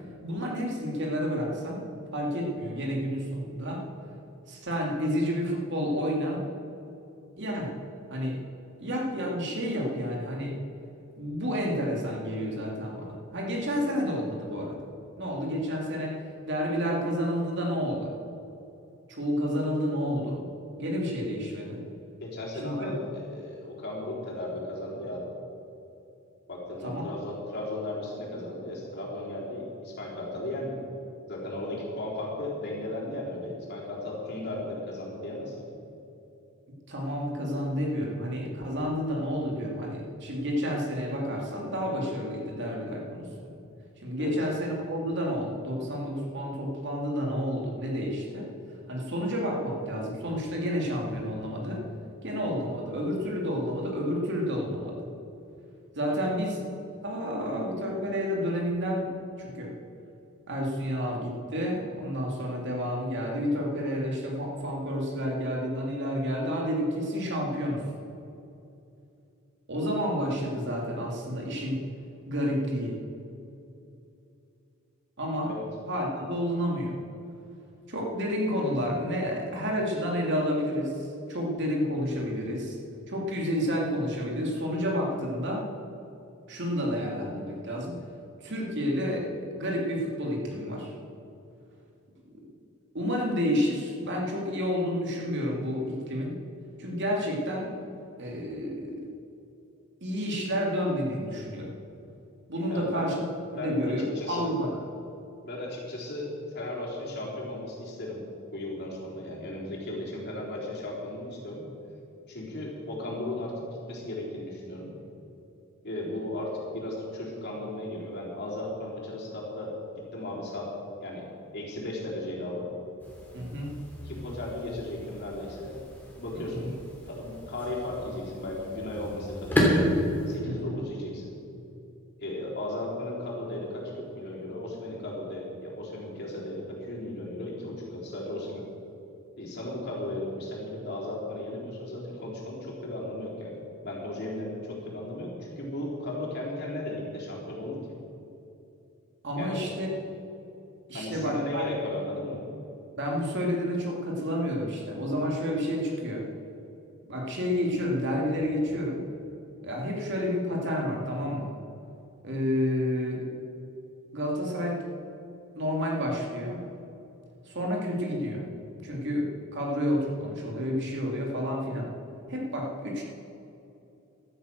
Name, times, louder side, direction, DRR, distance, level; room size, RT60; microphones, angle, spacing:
voice 1, 0.2-3.9 4.5-6.5 7.4-7.7 8.1-8.4 8.8-10.6 11.2-14.8 15.2-16.2 16.5-18.1 19.1-20.5 20.8-21.8 22.6-22.9 26.8-27.1 36.9-43.5 44.0-48.5 48.9-51.8 52.2-55.0 55.9-56.6 57.0-59.7 60.5-67.8 69.7-71.8 72.3-73.0 75.2-75.5 75.9-76.9 77.9-82.8 83.1-85.7 86.5-88.0 88.4-89.3 89.5-90.9 92.9-96.4 96.8-97.7 98.2-99.1 100.0-101.7 102.5-103.1 103.5-104.8 123.3-123.7 126.3-126.7 130.4-130.8 149.2-149.9 150.9-151.7 152.9-156.2 157.1-159.1 159.6-161.5 162.2-163.3 164.1-164.8 165.5-166.7 167.5-168.4 168.8-171.9 172.3-173.0, equal, 60° right, 0 dB, 2.5 m, -30 dB
voice 2, 22.2-25.3 26.5-30.8 31.3-35.7 44.2-44.5 56.3-56.4 75.5-75.6 102.7-103.1 103.5-104.5 105.4-106.3 106.5-108.2 108.5-111.6 112.3-114.9 115.8-120.7 121.0-121.3 121.5-122.7 124.0-125.8 126.1-126.7 127.1-129.7 130.3-131.3 132.2-138.6 139.4-143.6 143.8-147.8 149.4-149.7 150.9-152.4, left 1 dB, 50° left, -4 dB, 3.8 m, -35 dB
sound 1, 123.0-130.4, equal, 10° left, 3.0 m, -31 dB
12.5 x 10.0 x 7.8 m, 2.7 s
head